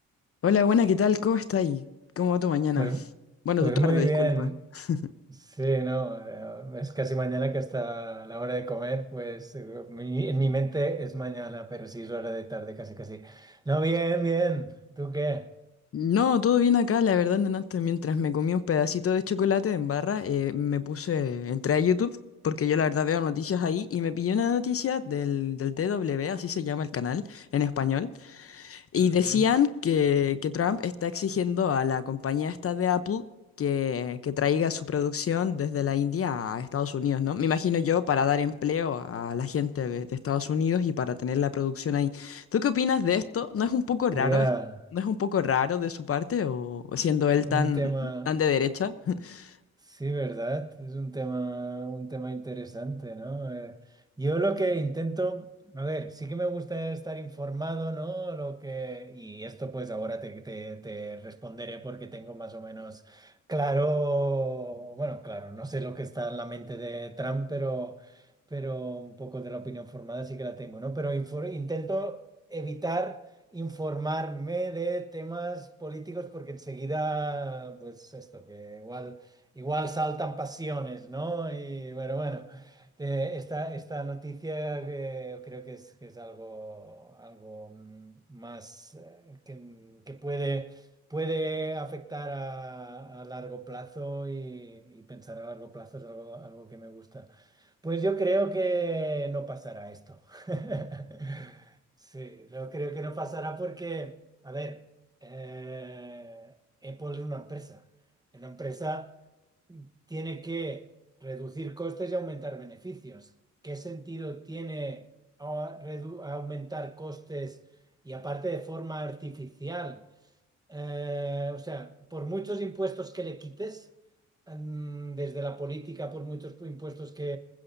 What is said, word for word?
Hola, buena, ¿qué tal? ¿Cómo está ahí? ¿Cómo va tu mañana? Pues, Bueno, tu pues muy tarde, disculpa. bien. Sí, no, eh, es casi mañana que está la hora de comer, pues eh, mi- en mi mente es mañana, pero sí es hora de tarde, casi casi. No, bien, bien. ¿Tú qué? No, todo bien acá, la verdad, antes mientras me comí un pedacito de chocolate en barra, eh, me puse, entré a YouTube, porque yo la verdad veo noticias ahí, y me pillé una noticia del, del T W, así se llama el canal en español, y Ujú. decían que, que Trump está exigiendo a la compañía esta de Apple que, que traiga su producción desde la India a Estados Unidos, ¿no? Me imagino yo para dar empleo a la gente de, de Estados Unidos y para tener la producción ahí. ¿Tú qué opinas de esto? ¿No es un poco raro? es- Ya, ¿No es un poco raro de su parte o siendo él un tan, tan tema, de derecha? sí, ¿verdad? Es un tema, un tema interesante, ¿no? Eh, yo lo que intento, a ver, sí que me gusta estar informado, ¿no? Lo que, y esto pues ahora te, te, te responderé porque tengo más o menos claro, bueno, claro, no sé lo que está en la mente de Trump, pero, pero un poco de la opinión formada sí que la tengo, ¿no? Pero infor- intento evitar informarme de temas políticos porque enseguida, pues esto, que igual igual saltan pasiones, ¿no? Y bueno, bueno, eh, esta, esta noticia que creo que es, que es algo, algo mm, más eh, que, que puede, puede afectar a, a largo plazo y, y pensar a largo plazo es algo, algo que me gusta. Pues yo creo que no pasará esto. Sí, yo creo que no pasará porque, a ver, eh, Apple es una empresa. Una empresa tiene que reducir costes y aumentar beneficios. ¿Qué sentido tiene a- redu- aumentar costes y aparte de forma artificial? Eh, o sea, por muchos impuestos que le quites, mm, desde la política, por muchos impuestos que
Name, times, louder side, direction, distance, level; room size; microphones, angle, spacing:
voice 1, 0.4-1.8 2.2-2.9 3.4-4.5 4.9-5.0 15.9-22.2 22.4-33.2 33.6-44.5 44.9-47.8 48.3-49.5, left 7 dB, 50° left, 0.9 m, -26 dB
voice 2, 3.6-4.6 5.4-15.5 29.0-29.5 44.1-44.7 47.5-48.3 49.9-53.8 54.2-68.2 68.5-72.2 72.5-73.2 73.5-79.2 79.6-90.8 91.1-97.5 97.8-101.7 102.1-104.1 104.4-104.8 105.2-106.5 106.8-107.8 108.3-109.1 109.7-110.8 111.2-113.3 113.6-115.0 115.4-117.6 118.0-120.0 120.7-123.9 124.5-127.4, right 2 dB, 15° right, 1.2 m, -33 dB
26.5 x 9.9 x 2.7 m
cardioid pair, 90°, 30 cm